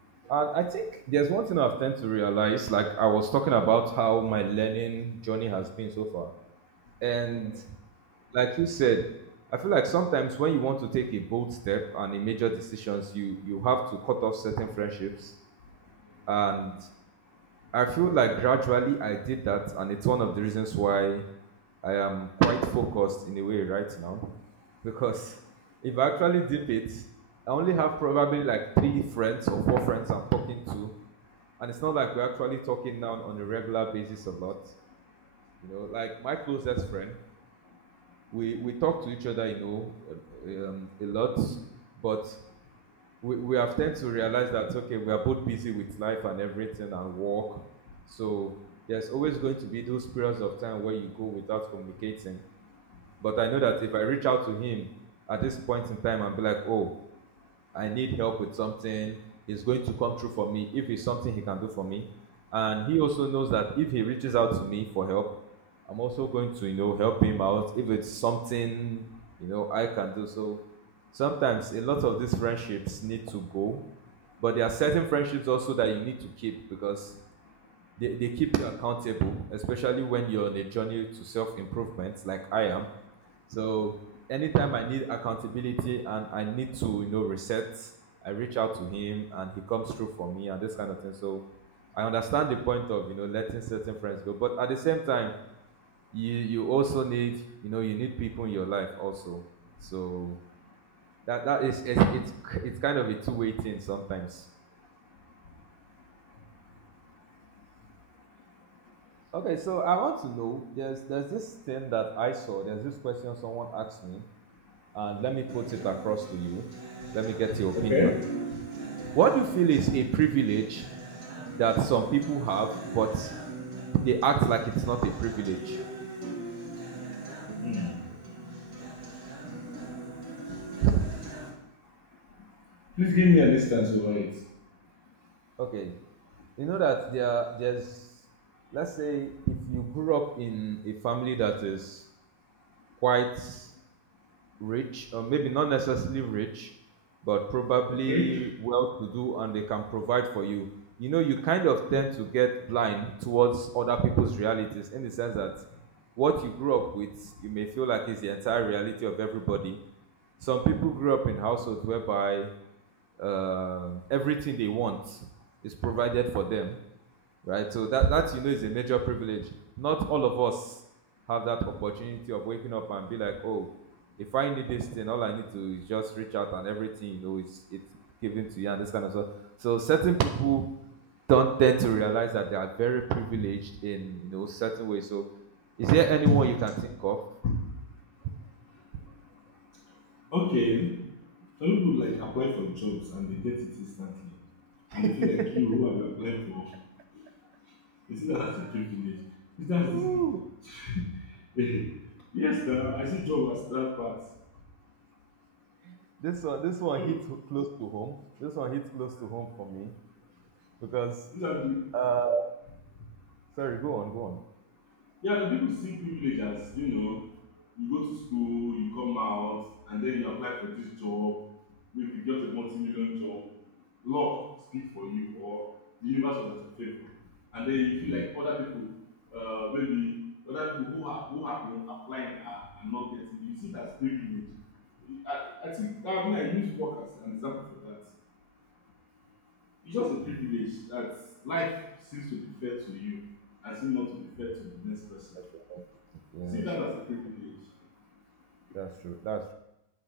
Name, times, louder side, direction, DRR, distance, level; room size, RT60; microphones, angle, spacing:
voice 1, 0.3-6.3 7.0-7.5 8.3-9.0 9.5-15.4 16.3-16.9 17.7-21.2 21.8-24.3 24.8-25.4 25.8-27.0 27.5-30.9 31.6-34.6 35.6-37.2 38.3-41.6 42.0-42.4 43.2-47.6 48.1-48.5 48.9-52.4 53.2-54.9 55.3-56.9 57.7-59.2 59.5-62.1 62.5-65.3 65.9-69.0 69.4-70.6 71.1-73.8 74.4-77.1 78.0-82.9 83.5-83.9 84.3-87.9 88.2-91.4 91.9-95.3 96.1-97.4 97.6-99.4 99.8-100.4 101.3-104.5 109.3-114.2 115.0-116.7 117.1-118.1 119.1-120.9 121.6-123.3 124.0-125.8 130.8-130.9 135.6-136.0 136.6-138.1 138.7-142.0 143.0-143.7 144.6-146.7 147.2-150.7 151.0-155.5 156.2-159.8 160.4-162.5 163.2-165.2 165.6-166.8 167.5-169.5 169.8-170.8 171.3-173.7 174.3-177.8 178.2-179.2 179.6-180.7 181.3-185.2 185.8-187.2 194.9-195.5 198.6-198.7 199.9-200.4 205.9-206.0 206.2-209.9 210.8-211.2 211.9-212.4 213.6-214.4 228.1-228.2 245.5-245.8 246.3-246.6 248.8-249.5, right 8 dB, 80° right, 7 dB, 2.0 m, -28 dB
voice 2, 7.3-7.6 117.7-118.2 127.6-127.9 133.0-134.3 148.1-148.5 151.9-152.0 187.4-187.5 190.3-190.9 191.6-194.1 194.9-196.7 198.1-199.2 199.6-200.1 200.6-201.0 201.6-201.9 202.3-204.2 207.0-207.1 211.3-211.8 215.2-217.2 217.8-219.6 219.9-221.4 221.9-223.4 224.0-224.4 224.7-225.6 226.0-226.9 227.5-228.9 229.3-230.1 230.5-234.4 235.1-238.0 239.9-241.1 241.4-241.7 242.1-243.2 243.6-244.5 244.8-245.2 246.5-247.5, left 4 dB, 75° left, -2 dB, 1.0 m, -30 dB
Acoustic guitar, 115.5-131.5, right 2 dB, 45° right, 1.5 m, -40 dB
11.5 x 9.0 x 3.1 m, 0.84 s
omnidirectional pair, 4.1 m